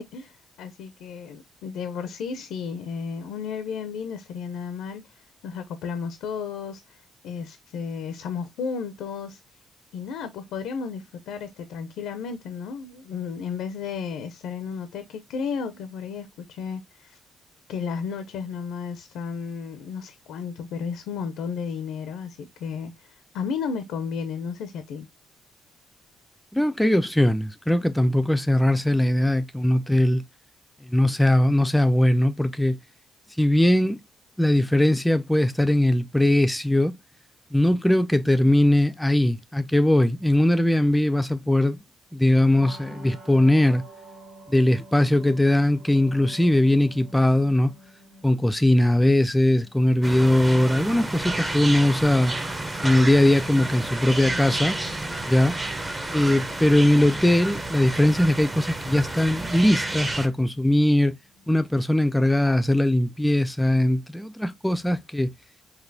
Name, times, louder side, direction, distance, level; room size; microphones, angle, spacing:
voice 1, 0.0-5.0 5.4-9.4 9.9-17.2 17.7-25.1, left 6 dB, 85° left, 0.4 m, -33 dB
voice 2, 26.5-30.2 30.8-32.8 33.4-34.0 34.4-36.9 37.5-41.8 42.1-43.8 44.5-47.7 48.2-52.4 52.8-54.8 55.3-55.6 56.1-61.1 61.5-65.3, left 1 dB, 5° left, 0.3 m, -20 dB
sound 1, 42.5-62.4, equal, 70° right, 1.9 m, -50 dB
sound 2, 50.0-60.3, right 2 dB, 20° right, 0.7 m, -31 dB
4.0 x 2.7 x 2.6 m
cardioid pair, 90°, 0 cm